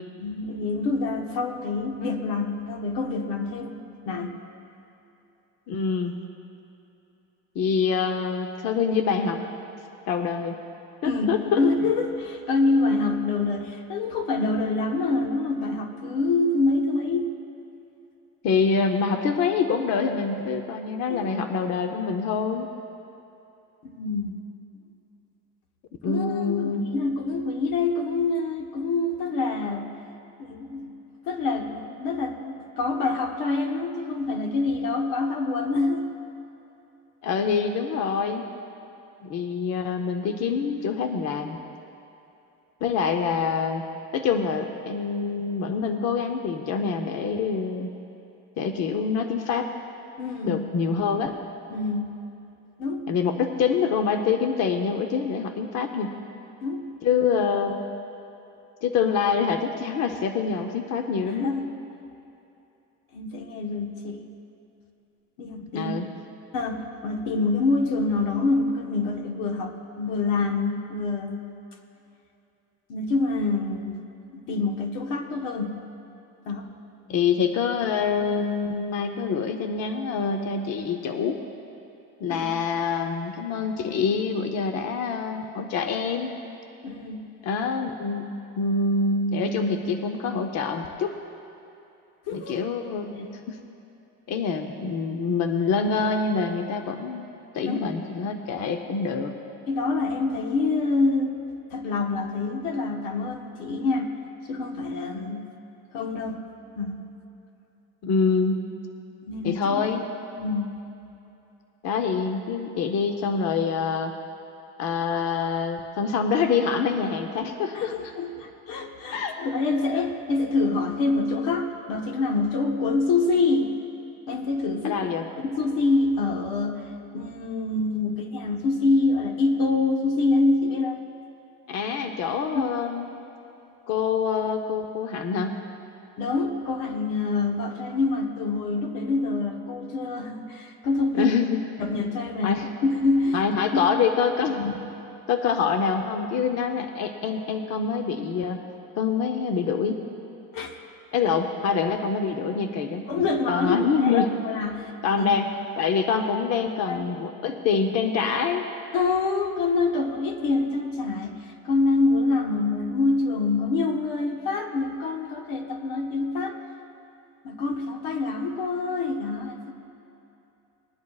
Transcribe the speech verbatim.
Tự nhiên rút ra sau cái việc làm sau cái công việc làm thêm này. Ừ. Vì uh, thôi coi như bài học đầu đời. Ừ. Coi như bài học đầu đời, nó cũng không phải đầu đời lắm, mà là nó là bài học thứ thứ mấy thứ mấy. Thì uh, bài học thứ mấy thì cũng được, thì mình cứ coi như nó là bài học đầu đời của mình thôi. Ừ. Cũng Ừ. quý là cũng quý đấy, cũng ờ, cũng rất là rất là rất là có bài học cho em đó, chứ không phải là cái gì đó quá đau buồn. Ờ thì đúng rồi, thì uh, mình đi kiếm chỗ khác mình làm, với lại là nói chung là em vẫn nên cố gắng tìm chỗ nào để để kiểu nói tiếng Pháp Ừ. được nhiều hơn á. Ừ. Đúng. Tại vì mục đích chính là không phải đi kiếm tiền nha, mục đích chính là để học tiếng Pháp nha. Đúng. Chứ ờ, chứ tương lai là chắc chắn là sẽ phải nhờ tiếng Pháp nhiều lắm đó. Em sẽ nghe lời chị đi học tiếng, Ừ. à, hoặc là tìm một cái môi trường nào đó mà mình có thể vừa học vừa làm vừa, nói chung là tìm một cái chỗ khác tốt hơn đó. thì thì có ờ, Mai có gửi tin nhắn ờ, cho chị chủ là cảm ơn chị bữa giờ đã ờ, hỗ trợ em Ừ. đó. Ừm, thì nói chung thì chị cũng có hỗ trợ một chút, thì kiểu ý là ừm, mình lơ ngơ nhưng mà người ta vẫn tuyển Đúng, mình thì thôi kệ cũng được. cái đó là em thấy ờ, thật lòng là thấy rất là cảm ơn chị nha, chứ không phải là không đâu. Đó. Ừm, Nên thì là chị, thôi ừ. đó thì cứ vậy đi, xong rồi ờ, ờ, song song đó đi hỏi mấy nhà hàng khác. Sau đó em sẽ em sẽ thử hỏi thêm một chỗ khác, đó chính là một chỗ cuốn sushi. Em sẽ thử Ở sức đâu giờ? cuốn sushi ở ừm, một cái nhà hàng sushi gọi là Ito Sushi ấy, chị biết không? À chỗ ờ, cô ờ, cô cô Hạnh hả? Đúng, cô Hạnh ờ, gọi cho em, nhưng mà từ hồi lúc đến bây giờ là cô chưa có thông tin cập nhật cho em hỏi này. hỏi hỏi cỏ đi, có có có cơ hội nào không, chứ nói là em em em con mới bị ờ, con mới bị đuổi. Ấy lộn, hai bạn nói con mới bị đuổi nghe kỳ lắm. Cũng được nói Con như thế, nhưng mà con đang, tại vì con cũng đang cần một ít tiền trang trải. ờ, con đang cần một ít tiền trang trải, con đang muốn làm ở một môi trường có nhiều người Pháp để con có thể tập nói tiếng Pháp, mà con khéo tay lắm cô ơi đó.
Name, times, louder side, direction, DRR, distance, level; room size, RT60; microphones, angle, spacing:
voice 1, 0.2-3.8 4.1-4.4 11.0-17.3 21.1-21.2 23.8-24.4 26.0-30.0 30.4-31.0 31.3-36.1 50.2-50.7 51.7-52.2 52.8-53.1 56.6-56.9 61.3-61.7 63.1-64.3 65.4-66.0 66.5-71.5 72.9-74.0 74.3-75.8 76.5-76.7 82.3-82.4 86.8-87.3 92.3-92.7 97.6-97.8 99.7-101.3 101.7-104.1 104.5-105.5 105.9-106.5 106.8-107.1 109.2-109.8 110.4-110.8 117.7-123.8 124.3-125.1 125.4-131.0 136.2-141.4 141.8-143.4 143.7-143.9 144.5-144.7 150.5-150.8 153.1-155.3 156.8-157.0 158.9-166.6 167.4-169.7, left 3 dB, 85° left, 4 dB, 1.2 m, -26 dB
voice 2, 5.7-6.2 7.6-9.4 10.1-10.5 11.0-11.6 18.4-22.7 26.0-26.9 37.2-38.4 39.2-41.6 42.8-43.8 44.1-47.9 48.6-49.7 50.5-51.3 53.1-56.2 57.0-57.9 58.8-61.5 65.6-66.1 77.1-81.4 82.2-86.3 87.4-91.1 92.3-93.6 94.3-97.2 97.5-99.3 108.0-108.6 109.4-110.0 111.8-114.1 114.8-118.1 119.1-119.4 124.8-125.3 131.7-133.1 133.9-135.6 141.1-141.6 142.4-142.7 143.3-144.6 145.3-148.6 149.0-150.0 151.1-153.1 153.5-154.3 155.0-155.5 155.8-158.6, left 5 dB, 50° left, 5 dB, 0.7 m, -25 dB
20.0 x 10.5 x 2.4 m, 2.8 s
cardioid pair, 140°, 33 cm